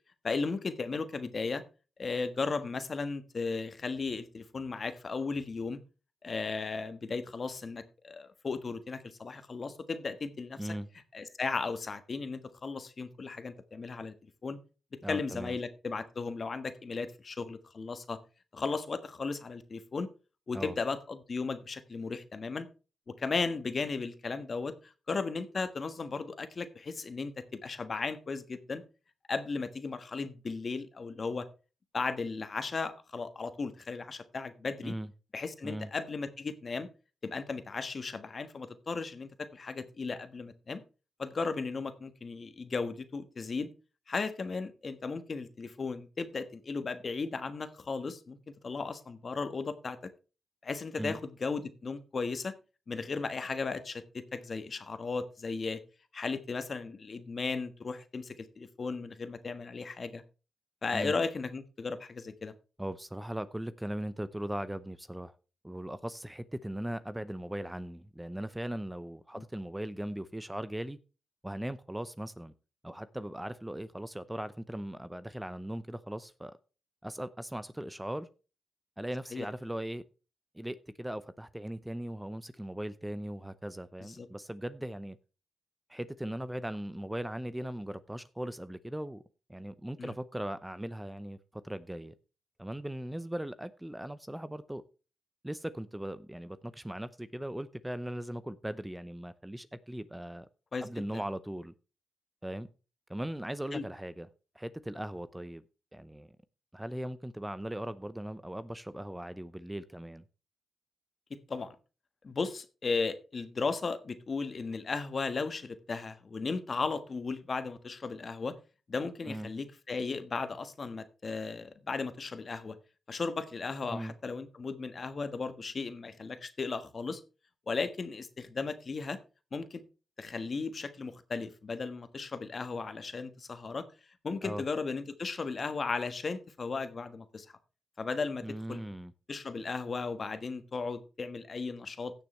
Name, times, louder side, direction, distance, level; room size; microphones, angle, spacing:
voice 1, 0.2-1.6 2.0-5.8 6.2-10.6 11.1-14.1 14.4-14.6 15.1-18.2 18.5-20.1 20.5-22.7 23.1-28.8 29.3-31.5 31.9-34.9 35.3-36.9 37.2-40.8 41.2-43.7 44.1-48.4 48.6-50.1 50.6-52.5 52.9-55.8 56.1-60.2 60.8-62.5 79.3-79.5 84.1-84.3 90.0-90.1 100.7-100.9 103.7-103.8 111.3-111.7 112.2-118.5 118.9-122.8 123.1-127.2 127.7-129.2 129.5-129.8 130.2-133.8 134.2-137.5 138.0-138.8 139.3-142.1, left 4 dB, 50° left, 1.4 m, -36 dB
voice 2, 15.0-15.6 20.5-20.7 34.8-35.1 35.6-35.9 51.0-51.2 60.9-61.1 62.8-65.3 65.6-71.0 71.4-72.5 72.8-76.6 77.0-78.3 79.0-80.0 80.5-85.2 85.9-89.2 89.5-92.1 92.6-94.8 95.4-100.5 100.8-101.7 102.4-102.7 103.1-104.3 104.5-105.6 105.9-106.4 106.7-110.2 119.3-119.5 123.9-124.1 134.4-134.6 138.4-139.1, right 1 dB, 10° right, 0.7 m, -39 dB
16.5 x 6.8 x 3.2 m
cardioid pair, 60°, 0 cm